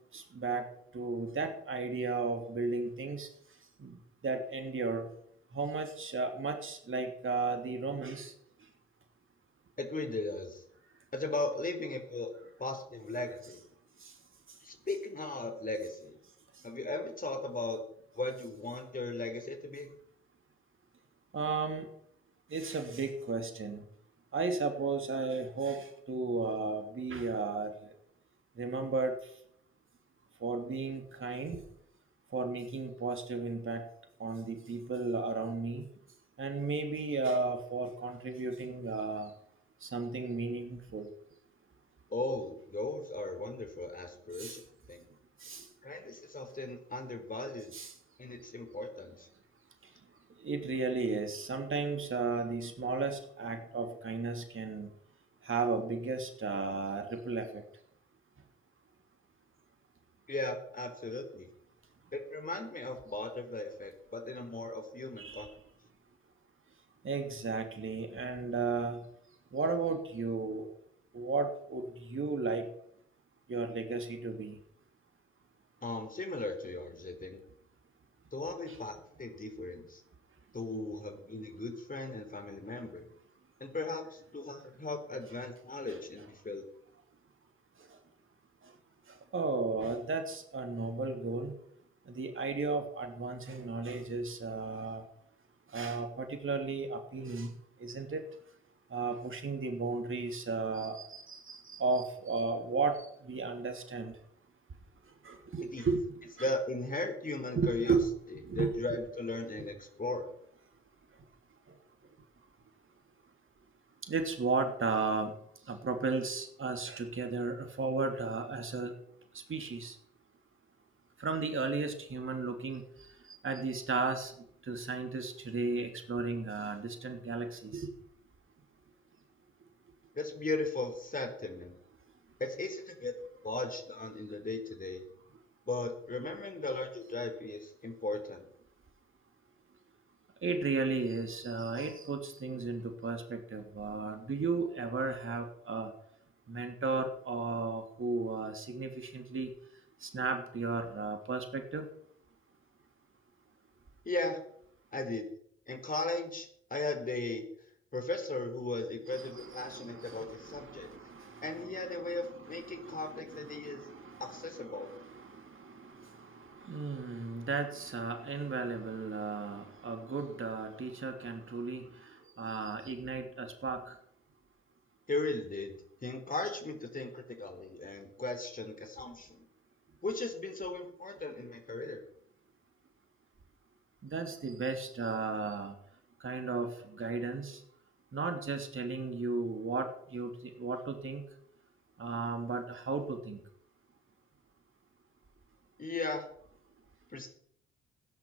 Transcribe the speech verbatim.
back to that idea of building things that endure. How much, uh, much like uh, the Romans. It really does. It's about leaving a po- positive legacy. Speaking of legacy, have you ever thought about what you want your legacy to be? Um, it's a big question. I suppose I hope to uh, be uh, remembered for being kind, for making positive impact on the people around me, and maybe uh, for contributing uh, something meaningful. Oh, those are wonderful aspirations, I think. Kindness is often undervalued in its importance. It really is. Sometimes uh, the smallest act of kindness can have a biggest uh, ripple effect. Yeah, absolutely. It reminds me of butterfly effect, but in a more of human context. Exactly. And uh, what about you? What would you like your legacy to be? Um, similar to yours, I think. To have a positive difference, to have been a good friend and family member, and perhaps to have help advance knowledge in the field. Oh, that's a noble goal. The idea of advancing knowledge is uh, uh, particularly appealing, isn't it? Uh, pushing the boundaries uh, of uh, what we understand. It is. It's the inherent human curiosity, the drive to learn and explore. It's what uh, uh, propels us together forward uh, as a species. From the earliest human looking at the stars to scientists today exploring uh, distant galaxies. That's beautiful sentiment. It's easy to get bogged down in the day to day, but remembering the larger drive is important. It really is. Uh, it puts things into perspective. Uh, do you ever have a mentor uh, who uh, significantly snapped your uh, perspective? Yeah, I did. In college, I had a professor who was incredibly passionate about his subject, and he had a way of making complex ideas accessible. Hmm, that's uh, invaluable. Uh, a good uh, teacher can truly uh, ignite a spark. He really did. He encouraged me to think critically and question assumptions, which has been so important in my career. That's the best uh, kind of guidance. Not just telling you what you th- what to think, um, but how to think. Yeah, pres-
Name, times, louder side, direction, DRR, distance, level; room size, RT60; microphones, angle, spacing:
voice 1, 0.1-0.6 0.9-3.3 3.8-4.0 4.2-5.1 5.5-8.3 21.3-21.9 22.5-23.8 24.3-27.7 28.6-29.1 30.4-31.6 32.3-33.8 34.2-35.8 36.4-39.3 39.8-41.1 44.4-44.6 45.4-45.6 47.7-47.9 50.4-54.9 55.4-57.5 65.2-65.5 67.0-69.0 69.5-70.7 71.1-72.6 73.5-74.6 78.7-78.8 85.9-86.0 89.3-91.5 92.1-95.0 95.7-97.5 97.8-98.2 98.9-103.0 103.2-104.1 105.2-106.5 107.5-108.0 108.4-108.7 114.1-115.3 115.7-118.9 119.5-119.9 121.2-122.8 123.4-124.3 124.7-127.9 140.4-145.9 146.5-149.5 150.0-151.8 159.1-162.3 162.7-171.8 172.4-173.9 184.1-185.7 186.2-187.6 188.1-190.3 190.6-191.2 192.0-193.4, right 4 dB, 40° right, 6 dB, 3.2 m, -34 dB
voice 2, 9.8-10.6 11.1-12.3 12.6-13.6 14.6-16.2 16.6-17.8 18.1-19.9 42.1-44.6 44.9-45.0 45.8-47.7 48.2-49.3 60.3-61.5 62.1-65.5 75.8-77.4 78.3-80.0 80.5-83.1 83.6-86.6 105.6-105.8 106.4-108.0 108.5-110.3 130.1-131.7 132.4-133.2 133.4-135.0 135.7-138.4 154.0-154.4 154.9-155.3 155.7-157.4 157.9-160.9 161.4-163.9 164.2-164.9 175.1-175.8 176.0-179.4 180.0-182.1 195.8-196.3 197.1-197.3, left 2 dB, 25° left, 6 dB, 4.4 m, -37 dB
17.0 x 10.5 x 6.1 m, 0.67 s
hypercardioid pair, 45°, 31 cm